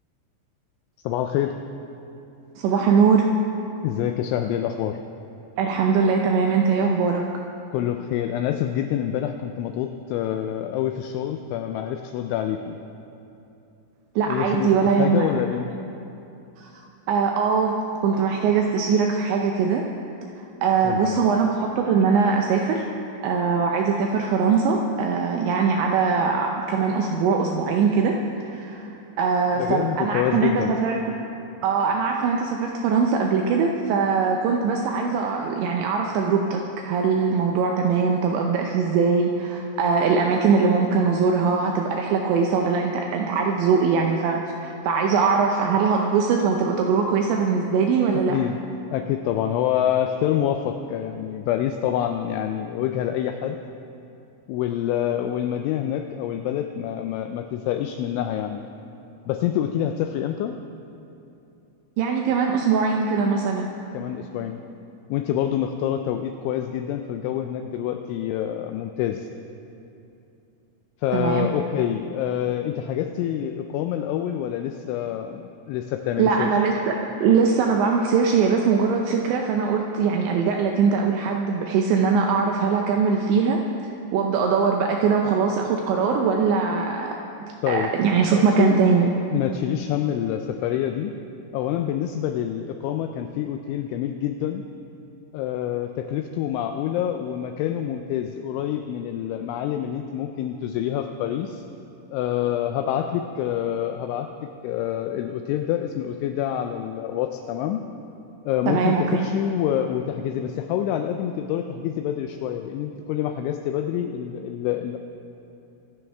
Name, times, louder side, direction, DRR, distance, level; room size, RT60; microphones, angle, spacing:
voice 1, 1.1-1.5 3.8-5.0 7.7-12.8 14.3-15.7 20.8-21.3 29.6-30.7 48.1-48.6 48.9-53.6 54.5-58.6 59.3-60.5 63.9-64.6 65.1-69.3 71.0-76.5 87.6-87.9 88.4-88.8 89.3-91.1 91.5-94.6 95.3-101.6 102.1-104.3 104.6-107.8 108.4-115.0, left 10 dB, 85° left, 6 dB, 2.7 m, -26 dB
voice 2, 2.6-3.3 5.6-7.2 14.2-15.3 16.6-17.8 18.0-19.8 20.4-22.9 23.2-28.2 28.5-28.9 29.2-31.2 31.6-48.4 62.0-63.7 71.1-71.5 76.2-83.6 84.1-87.1 87.7-89.4 108.7-109.3, right 5 dB, 85° right, 2 dB, 2.6 m, -21 dB
25.5 x 10.5 x 3.4 m, 2.8 s
omnidirectional pair, 6.0 m